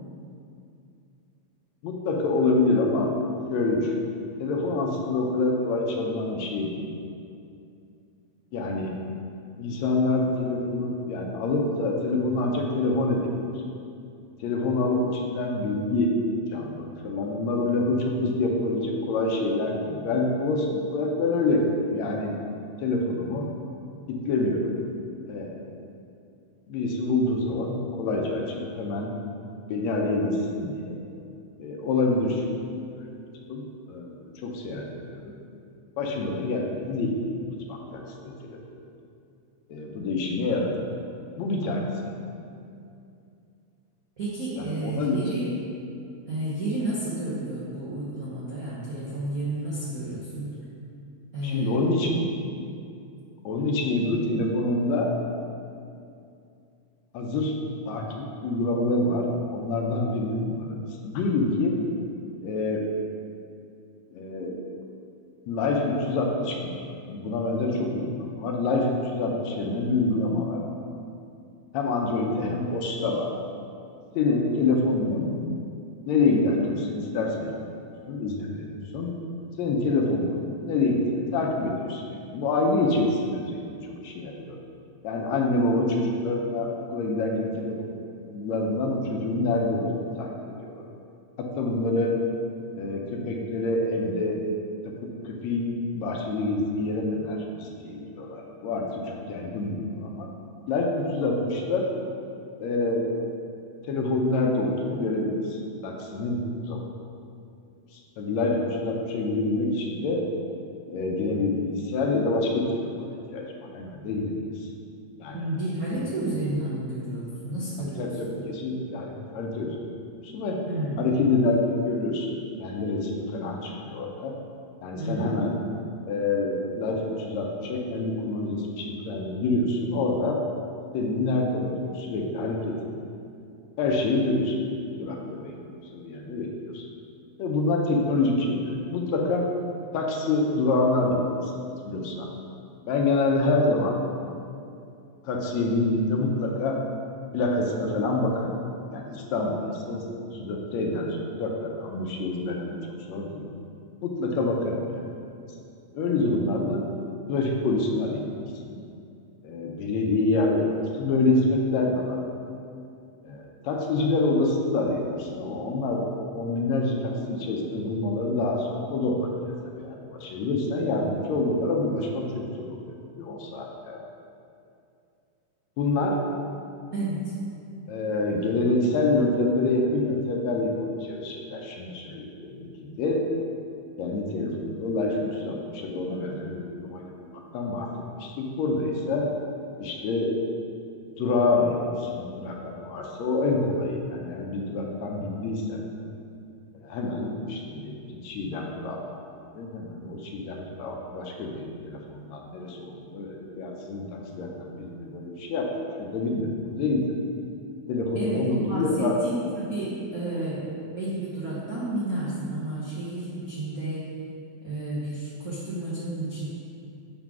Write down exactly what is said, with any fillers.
Mutlaka olabilir ama şöyle düşün. Telefon aslında o kadar kolay çalınan bir şey değil. Yani insanlar telefonu yani alıp da telefonu ancak telefon edebilir. Telefonu alıp içinden bilgi çalmak falan bunlar öyle hıçı bıçı yapılabilecek kolay şeyler değil. Ben olasılık olarak ben öyle yapıyorum. Yani telefonumu kitlemiyorum. Ee, Birisi bulduğu zaman kolayca açıp hemen beni arayabilsin diye. Ee, olabilir çünkü böyle bir durum. Ee, çok seyahat ediyorum. Başıma da gelmedi değil. Unutmak takside telefonu. Ee, bu da işime yaradı. Bu bir tanesi. Peki Yani e, olabilir. yeri e, yeri nasıl görülüyor bu uygulamada? Yani telefonun yerini nasıl görüyorsun? Şimdi E, onun için onun için Ebru telefonumda hazır takip uygulamaları var. Onlardan birini kullanabilirsin. Diyelim ki e, e, Life üç yüz altmış kullanıyorum. Buna benzer çok uygulama var. Life üç yüz altmış yerine bir uygulama var. Hem Android'de hem iOS'ta var. Senin telefonunun nereye giderken sen istersen yapabiliyorsun, izin veriyorsun. Senin telefonunun nereye gittiğini takip ediyor sürekli. Bu aile içerisinde özellikle çok işe yarıyor. Yani anne baba çocuklarına okula giderken telefonlarından o çocuğun nerede olduğunu takip ediyorlar. Hatta bunları e, köpeklere evde takıp köpeğin bahçede gezdiği yere kadar isteyebiliyorlar. Bu artık çok yaygın bir uygulama. Life üç yüz altmışta e, telefonun nerede olduğunu görebilirsin. Taksini bulduğu zaman görebilirsin. Tabii Life üç yüz altmışa girebilmek için de e, yine bir bilgisayar ya da başka bir telefona ihtiyacım var. Hemen de girebilirsin. Yani Bir harita üzerinden mi görüyorsun? Nasıl tabii tabii tabii görüyorsun? kesinlikle harita, harita üzerinde görüyorsun ve Hmm. hareket ederken görüyorsun. Kendi resmi falan çıkıyor orada. Yani Hı sen hı. hemen e, Life üç yüz altmışa kendi kullanıcı ismi şifrenle giriyorsun. Orada senin nerede olduğunu, sürekli hareketini, her şeyi görüyorsun. Durakta bekliyorsa, bir yerde bekliyorsa. Ve bunlar teknolojik şeyler. Mutlaka taksi durağına bineceksin hatırlıyorsan. Ben genelde her zaman taksiye bindiğimde mutlaka plakasına falan bakarım. Yani İstanbul'daysa T'den sonra dört rakamlı bir şey ezberlemek çok zor değil. Mutlaka bakarım yani plakasına. Öyle durumlarda trafik polisini arayabilirsin. E, belediyeyi arayabilirsin. Böyle hizmetler de var. E, Taksiciler odasını da arayabilirsin ama onlar on binlerce taksi içerisinde bulmaları daha zor. O da olabilir tabii. Yani ulaşabilirsen yardımcı olurlar ama ulaşmak çok zor oluyor. Bir on saat yani. Bunlar Evet. e, geleneksel yöntemlere yakın yöntemler yapabileceğimiz şeyler. Şimdi söylediklerim ikide kendi telefonunda Life üç yüz altmış ya da ona benzer bir uygulamayla bulmaktan bahsetmiştik. Burada ise işte durağı arayabilirsin. Durak ne varsa o en kolayı. Yani eğer bir duraktan bindiysen e, hemen işte diyelim ki Çiğdem durağından bindin. Hemen o Çiğdem durağının başka bir telefondan neresi olduğunu öğrenip ya sizin taksilerden birinde böyle bir şey yaptım. Şurada binmedim. Burada indim. Evet, Telefonumla o buldu ya da bahsettiğin tabii e, belli bir duraktan binersin ama şehir içinde e, bir koşturmacanın için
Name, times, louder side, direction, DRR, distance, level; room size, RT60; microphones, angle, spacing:
voice 1, 1.8-3.1 3.5-3.9 4.4-6.8 8.5-8.9 9.6-13.5 14.4-16.1 16.5-22.3 22.8-23.4 24.1-24.7 25.3-25.6 26.7-29.1 29.7-30.9 31.6-32.5 33.0-33.1 33.5-35.3 36.0-38.6 39.7-40.8 41.4-41.8 44.6-45.2 51.4-52.3 53.4-55.2 57.1-57.6 57.9-59.3 59.5-60.8 61.0-61.7 62.4-62.8 64.1-64.6 65.5-70.6 71.7-73.3 74.1-75.3 76.1-77.6 78.1-79.1 79.6-82.1 82.3-84.6 85.0-89.9 90.2-90.8 91.4-92.2 92.8-94.4 94.8-100.3 100.7-101.9 102.6-103.1 103.9-106.8 107.9-110.2 110.9-113.5 113.7-114.7 115.2-115.4 115.9-116.1 118.0-119.8 120.2-120.6 121.0-122.3 122.6-124.4 124.8-125.6 126.1-130.4 130.9-133.0 133.8-134.6 134.9-136.9 137.4-139.4 139.9-141.5 141.8-142.3 142.9-144.0 145.2-146.8 147.3-148.5 148.9-151.5 151.8-152.8 153.1-153.5 154.0-154.8 155.9-156.8 157.3-158.2 158.7-158.8 159.4-160.7 160.9-162.2 163.2-166.1 166.3-169.4 169.6-174.0 175.8-176.2 177.9-180.7 181.0-183.2 184.0-187.9 188.2-189.3 189.8-190.4 191.2-195.8 196.8-199.2 199.6-205.7 206.0-207.0 207.9-209.2, left 2 dB, 75° left, 1 dB, 1.9 m, -27 dB
voice 2, 44.2-45.5 46.3-50.6 51.3-51.8 115.3-118.4 120.7-121.1 125.0-125.4 176.9-177.3 208.1-214.1 214.6-216.5, right 2 dB, 75° right, -8 dB, 0.8 m, -31 dB
7.4 x 3.8 x 6.0 m, 2.5 s
omnidirectional pair, 3.4 m